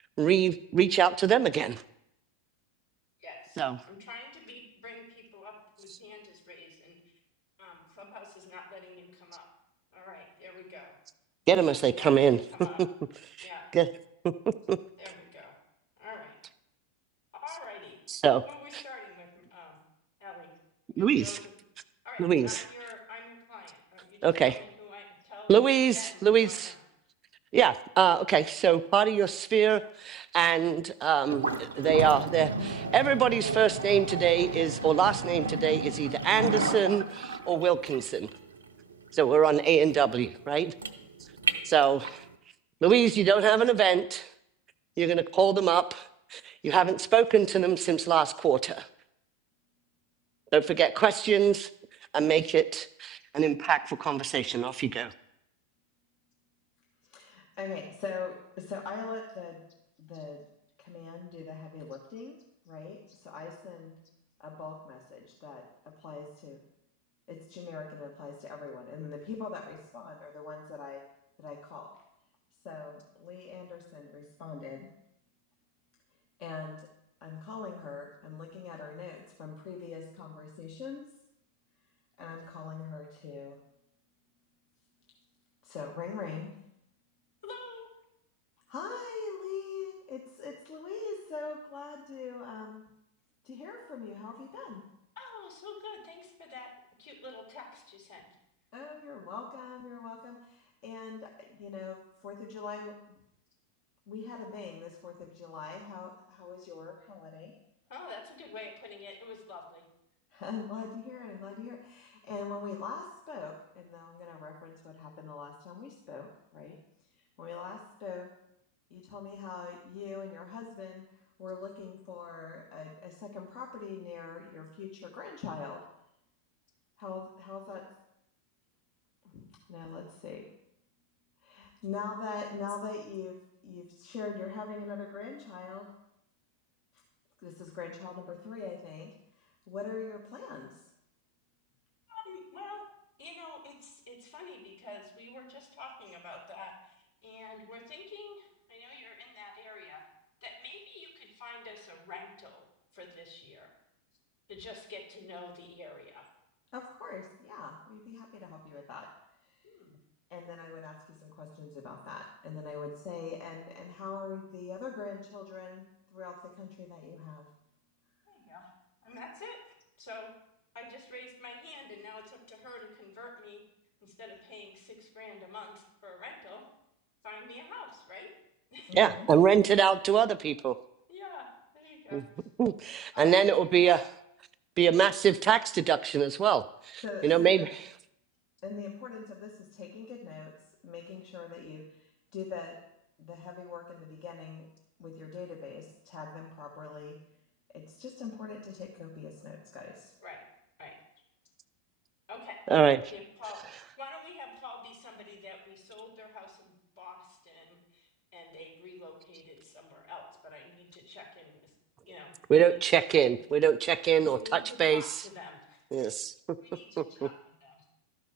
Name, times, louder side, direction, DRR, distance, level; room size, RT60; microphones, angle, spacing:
voice 1, 0.2-1.8 3.6-3.8 11.5-12.4 13.4-13.5 13.7-13.9 14.2-14.3 14.7-14.8 18.1-18.4 21.0-21.4 22.2-22.6 24.2-24.6 25.5-26.7 27.5-38.3 39.1-40.7 41.7-42.2 42.8-44.3 45.0-48.9 50.5-51.7 52.1-55.1 178.9-180.8 182.1-182.2 182.6-184.0 184.8-187.7 202.7-203.0 212.5-215.0 215.9-216.3 217.0-217.1, right 9 dB, 30° right, 15 dB, 0.3 m, -24 dB
voice 2, 3.2-7.0 7.6-9.4 9.9-11.0 11.6-12.8 13.4-13.7 15.0-15.5 16.0-16.3 17.4-18.2 18.4-19.8 20.2-20.5 20.9-21.6 22.0-25.5 25.9-26.8 31.0-31.1 44.9-45.0 46.6-46.8 87.4-87.9 95.2-96.7 97.0-98.2 107.9-109.8 142.1-142.8 143.2-147.0 147.2-150.0 150.4-152.6 152.9-153.7 154.5-156.3 159.6-160.0 168.3-168.7 169.0-170.3 170.7-173.6 174.0-176.6 177.2-178.3 178.7-179.0 181.1-181.4 181.7-182.5 183.1-184.0 187.3-187.4 200.2-200.4 200.8-200.9 202.3-202.5 203.1-211.7 212.1-213.4 214.2-215.8 216.6-217.8, left 4 dB, 60° left, -3 dB, 4.0 m, -47 dB
sound 1, 31.3-42.3, right 3 dB, 70° right, 0.6 m, -32 dB
voice 3, 57.1-59.6 60.0-60.4 60.8-62.4 62.6-63.9 64.4-66.6 67.3-71.0 71.4-71.9 72.6-74.9 76.4-76.9 77.2-81.1 82.2-83.6 85.6-86.5 88.7-92.8 93.4-94.8 98.7-102.9 104.1-107.6 110.3-116.8 117.4-118.3 118.9-125.8 127.0-127.8 129.2-130.5 131.4-133.4 133.6-135.9 136.9-137.0 137.4-140.8 156.7-159.1 159.5-159.7 160.3-165.9 166.1-167.5 178.9-179.3 187.0-187.7 188.6-190.5 190.8-192.8 193.2-194.7 195.0-197.2 197.7-200.1, left 6 dB, 40° left, -1 dB, 1.4 m, -42 dB
12.5 x 5.3 x 4.9 m, 0.77 s
figure-of-eight pair, 90°, 0 cm